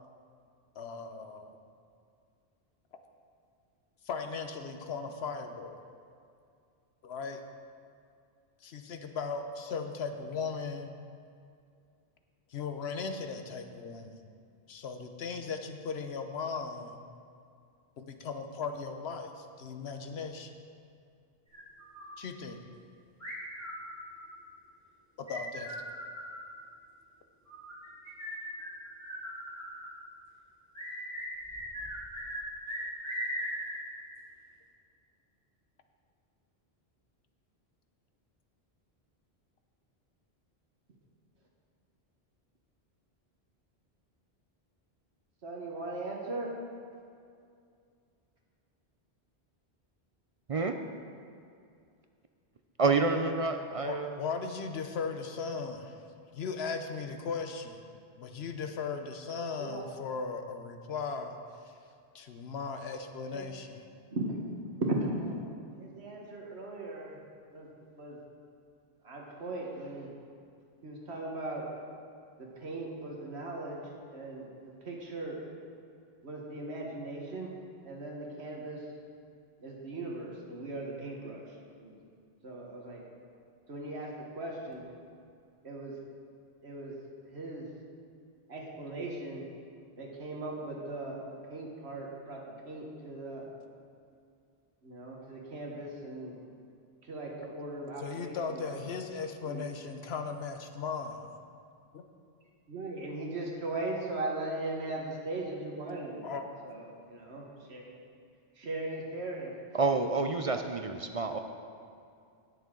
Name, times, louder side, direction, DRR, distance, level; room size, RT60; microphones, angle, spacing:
voice 1, 0.8-1.6 4.0-5.8 7.0-7.4 8.6-10.9 12.5-14.2 14.7-17.0 18.0-20.5 22.2-22.6 25.2-25.8 53.8-56.0 56.3-57.8 58.2-61.4 62.1-63.8 98.0-101.4 101.9-102.0 106.2-106.7, left 5 dB, 75° left, 6 dB, 1.1 m, -37 dB
sound 1, 21.5-22.3 23.2-24.4 25.3-26.5 27.5-29.9 30.7-32.4 32.6-33.8, equal, 15° left, 3.2 m, -39 dB
voice 2, 45.4-46.5 59.6-59.9 63.3-63.5 64.1-65.4 65.7-67.2 67.5-68.2 69.0-70.1 70.8-71.7 72.4-73.8 74.1-75.4 76.2-77.5 77.8-78.9 79.6-82.0 82.4-83.0 83.7-84.8 85.6-86.0 86.6-87.0 87.3-87.7 88.5-89.5 90.0-92.4 92.7-93.4 94.8-96.4 97.0-98.8 99.5-100.0 102.7-106.3 106.6-107.9 108.6-109.5, right 2 dB, 85° right, -2 dB, 1.7 m, -38 dB
voice 3, 52.8-54.1 109.7-111.4, right 3 dB, 45° right, 6 dB, 0.5 m, -28 dB
18.5 x 6.9 x 3.8 m, 2.4 s
omnidirectional pair, 1.1 m